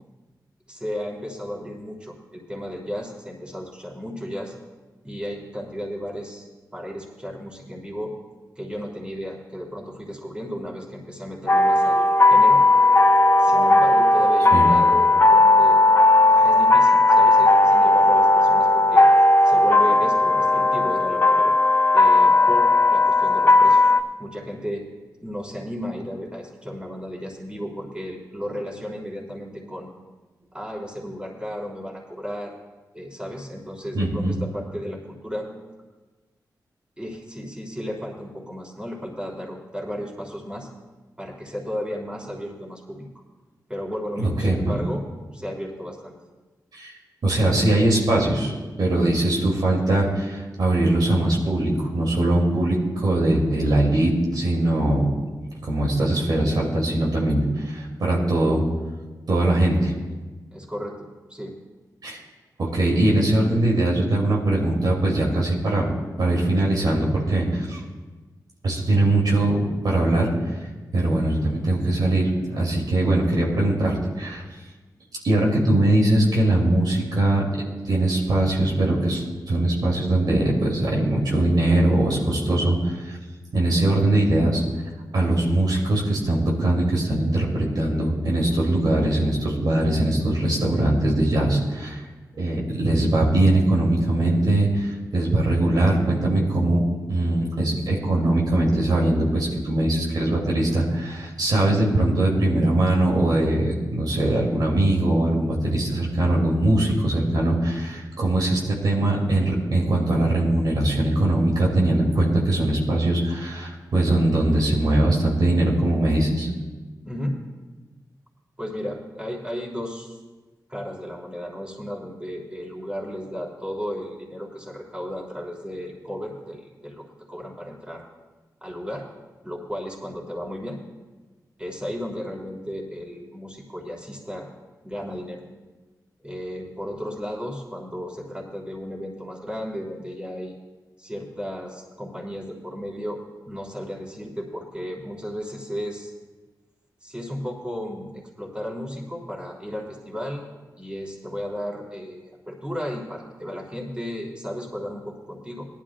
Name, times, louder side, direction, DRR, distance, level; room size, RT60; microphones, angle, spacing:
voice 1, 0.7-4.5 5.0-6.5 6.7-8.1 8.5-12.6 13.4-15.8 16.3-19.1 19.4-21.5 21.9-23.9 24.2-24.8 25.2-29.9 30.5-32.5 32.9-35.5 37.0-40.7 41.2-43.2 43.7-45.0 45.3-46.1 60.5-61.0 61.3-61.5 117.0-117.4 118.6-120.2 120.7-128.0 128.6-129.0 129.4-130.8 131.6-134.5 134.8-135.4 136.2-140.5 141.0-143.2 143.4-146.1 147.0-150.4 150.8-155.7, equal, 15° right, -3 dB, 3.4 m, -34 dB
sound 1, 11.5-24.0, left 2 dB, 35° left, 0.6 m, -16 dB
voice 2, 33.9-34.3 44.2-44.8 46.7-46.9 47.2-48.5 48.8-55.1 55.6-58.6 59.3-59.9 62.0-62.2 62.6-65.9 66.2-67.8 68.6-70.3 70.9-74.4 75.2-83.2 83.5-84.6 85.1-92.0 92.4-96.8 97.1-116.5, right 1 dB, 70° right, -3 dB, 2.9 m, -21 dB
18.5 x 11.5 x 2.5 m, 1.2 s
cardioid pair, 65°, 7 cm